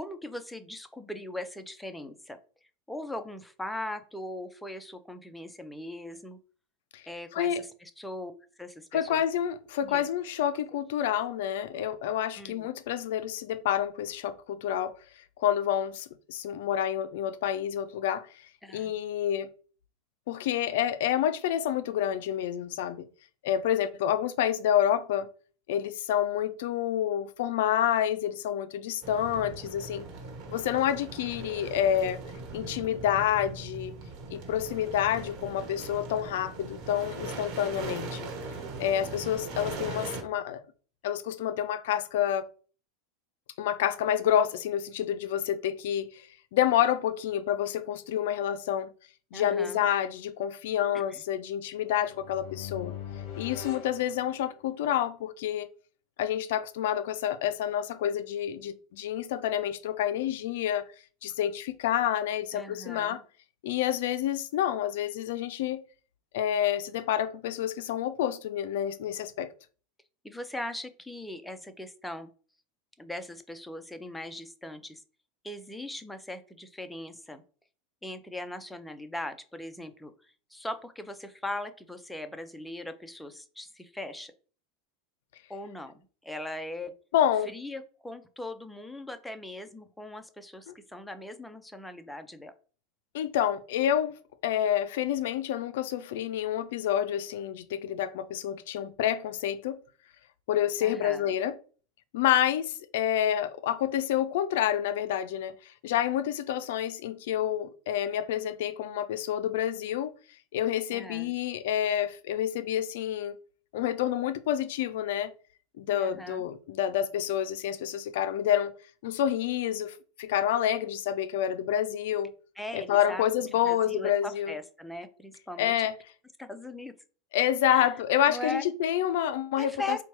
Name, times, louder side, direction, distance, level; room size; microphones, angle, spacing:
voice 1, 0.0-2.4 2.9-6.4 7.1-8.3 8.6-9.2 9.8-10.0 12.4-12.7 18.6-18.9 49.3-49.9 51.1-51.2 62.5-63.2 70.2-72.3 73.0-75.0 75.4-77.4 78.0-84.3 85.5-86.9 87.5-92.5 100.8-101.3 110.9-111.3 115.9-116.4 122.6-123.3 123.6-125.7 126.4-126.9 127.7-127.9 128.2-128.7 129.6-130.0, left 1 dB, 5° left, 0.5 m, -40 dB
voice 2, 8.9-14.9 15.4-18.3 18.7-19.5 20.3-23.1 23.4-25.3 25.7-30.1 30.5-32.2 32.5-33.9 34.3-38.3 38.8-40.6 41.0-42.5 43.6-48.9 49.3-52.9 53.4-55.7 56.2-60.8 61.2-63.2 63.6-65.8 66.3-69.5 87.1-87.5 90.7-90.8 93.1-94.2 94.4-99.8 100.5-101.6 102.1-110.1 110.5-113.4 113.7-115.3 115.8-118.7 119.0-122.3 122.7-124.5 125.6-125.9 127.3-130.0, left 10 dB, 75° left, 0.4 m, -28 dB
sound 1, 29.0-40.2, right 3 dB, 50° right, 1.1 m, -40 dB
sound 2, 51.9-54.9, left 9 dB, 55° left, 0.8 m, -41 dB
4.3 x 2.2 x 3.0 m
supercardioid pair, 115°, 0 cm